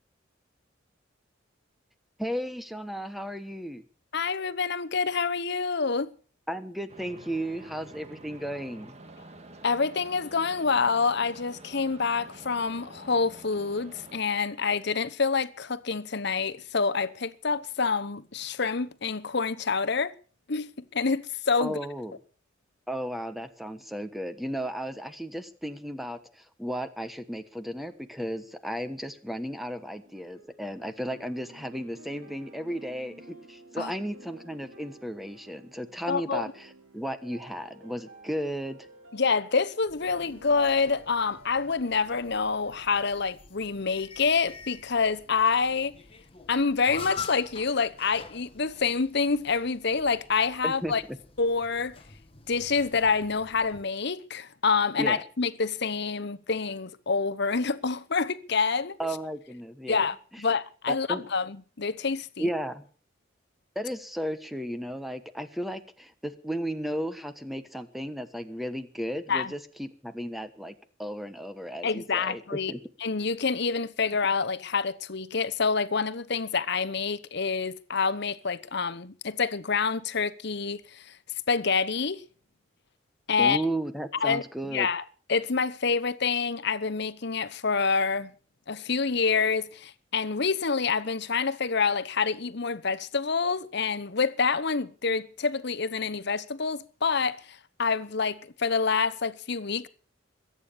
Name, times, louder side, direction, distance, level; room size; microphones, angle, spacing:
voice 1, 2.2-3.8 6.5-9.0 21.6-22.2 22.9-38.9 50.6-51.2 55.0-55.2 59.0-60.1 60.3-60.4 60.9-61.2 62.4-62.9 63.7-72.8 83.4-84.9, equal, ahead, 1.3 m, -34 dB
voice 2, 4.1-6.1 9.6-20.1 20.5-21.8 33.8-33.9 36.1-36.4 39.1-46.0 46.5-51.0 51.4-52.0 52.5-59.0 59.9-62.4 69.3-69.5 71.8-72.7 73.0-81.2 81.5-82.2 83.3-83.6 84.2-84.4 84.7-85.0 85.3-88.3 88.7-99.9, left 5 dB, 55° left, 0.9 m, -27 dB
sound 1, 6.9-14.2, right 2 dB, 35° right, 1.9 m, -49 dB
sound 2, 30.0-43.0, right 2 dB, 85° right, 4.3 m, -52 dB
sound 3, 39.8-53.8, left 6 dB, 30° left, 1.3 m, -47 dB
22.0 x 9.1 x 6.9 m
head